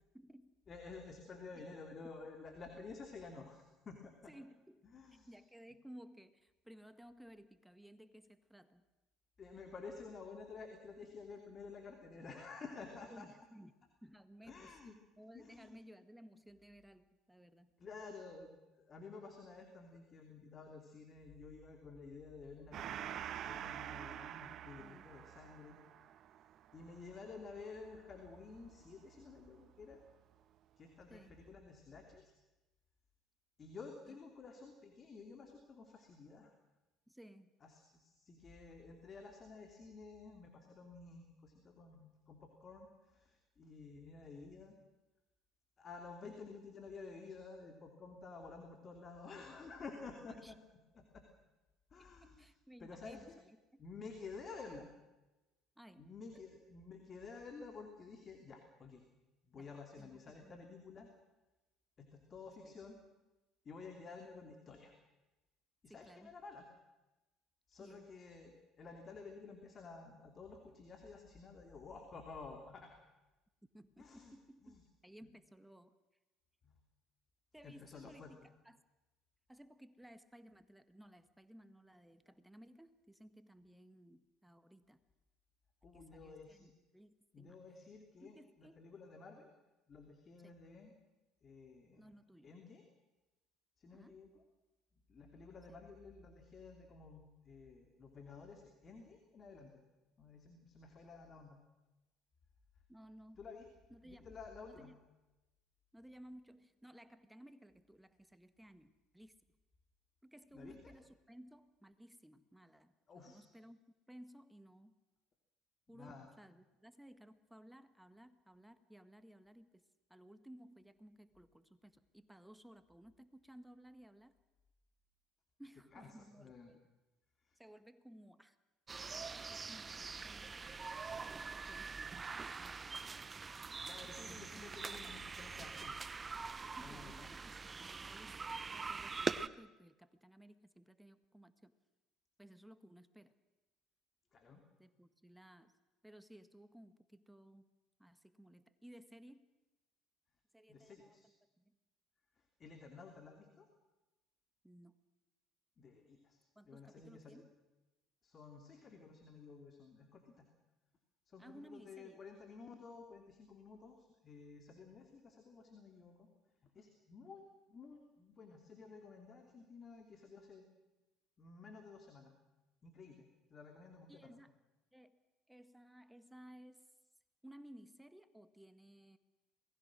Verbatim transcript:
Es, es pérdida de dinero, pero la, la experiencia se ganó. Sí, ya quedé como que primero tengo que verificar bien de qué se trata. Eh, me parece una buena tra- estrategia ver primero la cartelera. Al menos, sí. No dejarme llevar de la emoción de ver algo, la verdad. Claro, a mí me pasó una vez también que me invitaban al cine y yo iba con la idea de ver una película de sangre y me llevaron a ver Halloween siete, si no me acuerdo qué era, que estas tres Sí. películas de slashers. Y yo tengo un corazón pequeño, yo me asusto con facilidad. Sí. Así que entré a la sala de cine, me pasaron mi cosito con, con popcorn y una bebida. A los veinte minutos ya no había bebida, el popcorn estaba volando por todos lados. Me Pero ¿sabes imagino, ¿sabes? qué? Me quedé a verla. Ay, Me quedé, me quedé a verla porque dije, ya, ok, voy a ya, es un racionalizar esta poquito. película, esto es todo ficción y voy a quedarme con la historia. ¿Y Sí, sabes qué? No claro. era mala. Solo Bien. que en la mitad de la película empiezan a, a todos los cuchillazos y asesinatos y yo, wow. Ahí empezó lo. ¿Te viste Empezó lo fuerte. ahorita? Hace, hace poquito la de Spider-Man, te la- no, la de Spider-Man, no, la del Capitán América. Dicen que también ahorita, que Uy, debo salió este año. decir, debo Buenísima. decir ¿Y que que las sí? películas de Marvel los dejé Sí, desde no es lo eh, tuyo. Endgame, si no me Ajá, equivoco. Las películas de sí. Marvel las dejé desde como eh, Los Vengadores Endgame en adelante. No, ahí se, se me fue la, la onda. No, ¿Tú la no, viste? no te ¿Viste llama, la, la no te llama, última? no te llama mucho. No, la de Capitán América, la que, tú, la que salió este año, malísima. Porque es que ¿La uno espera viste? suspenso, malísima, mala. Uno Uf, espera un suspenso y no, puro, o nada. sea, ya se dedicaron fue a hablar, a hablar, a hablar y hablar y hablar y pues a lo último fue ya como que colocó el suspenso. Y para dos horas, para uno está escuchando hablar y hablar, Se se cansa. vuelve, eh. se vuelve como, ah, es como que no, no tiene sentido. Claro, eso es lo que tiene que ver con esta película. Sí, la verdad es que sí. Entonces, tras de recordar que, que el Capitán América siempre ha tenido como acción, pues eso es lo que uno espera, Claro. de por sí las... Pero sí, estuvo como un poquito así como lenta. ¿Y de serie? ¿Qué serie De te ha llamado tanto la series. atención? ¿El Eternauta la has visto? No. Deberías. Es ¿Cuántos una serie que capítulos salió. tiene? Son seis capítulos, si no me equivoco, que son. Es cortita. Son Ah, una capítulos de miniserie. cuarenta minutos, cuarenta y cinco minutos. Eh, salió en Netflix hace poco, si no me equivoco. Es muy, muy buena. Serie recomendada argentina que salió hace menos de dos semanas. Increíble. Te la recomiendo ¿Y esa, completamente. eh, esa, esa es una miniserie o tiene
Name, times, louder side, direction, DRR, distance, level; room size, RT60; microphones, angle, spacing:
voice 1, 0.1-0.5 1.5-1.7 4.3-4.9 5.3-8.8 13.1-13.7 14.0-14.8 15.2-17.7 24.8-25.1 31.1-31.4 34.0-34.2 37.1-37.5 50.3-50.5 52.2-53.8 55.8-56.1 59.6-59.7 60.0-60.7 62.6-62.7 65.9-66.3 67.8-68.1 73.6-74.7 75.0-75.9 77.5-78.8 79.5-85.0 85.9-87.6 88.2-88.8 90.4-90.6 91.9-92.5 93.9-94.2 95.7-95.8 102.9-103.4 103.9-104.4 104.6-105.0 105.9-109.3 110.2-113.8 114.1-114.9 115.9-119.8 120.1-124.4 125.6-126.9 127.5-128.6 129.0-130.7 131.5-132.2 132.6-133.1 134.2-134.8 136.7-138.4 138.7-141.7 142.4-143.3 144.8-145.7 146.0-147.7 148.0-149.5 150.5-151.8 154.6-155.0 156.5-157.5 161.4-162.2 174.1-174.6 174.9-175.2 175.5-176.9 177.4-179.2, equal, 5° right, 11 dB, 1.6 m, -58 dB
voice 2, 0.7-4.3 4.8-5.3 9.4-13.3 14.4-14.9 15.3-15.8 17.8-25.8 26.7-30.0 30.8-32.3 33.6-36.5 37.6-44.8 45.8-50.6 50.9-51.2 51.9-52.4 52.8-53.4 53.8-54.9 56.0-59.0 59.4-61.1 62.0-63.0 63.6-64.9 65.8-66.7 67.7-73.0 74.0-74.3 74.6-74.8 76.6-76.8 77.6-78.3 85.8-86.7 87.3-89.5 89.9-90.9 91.4-92.1 92.4-92.8 93.8-94.3 95.1-99.7 100.2-101.6 103.4-103.6 104.0-104.9 110.5-110.9 113.1-113.4 115.9-116.3 125.9-126.7 127.4-127.6 133.8-136.0 136.8-137.3 144.3-144.6 150.7-151.3 152.4-153.7 155.8-156.4 156.7-157.4 158.2-160.5 161.3-166.3 166.7-170.7 171.4-172.3 172.8-174.4, left 4 dB, 40° left, 4 dB, 3.1 m, -52 dB
Gong, 22.7-29.7, right 11 dB, 55° right, 0.7 m, -48 dB
sound 1, 128.9-139.5, right 4 dB, 30° right, 0.9 m, -44 dB
27.5 x 19.5 x 6.3 m, 1.1 s
hypercardioid pair, 65°, 0 cm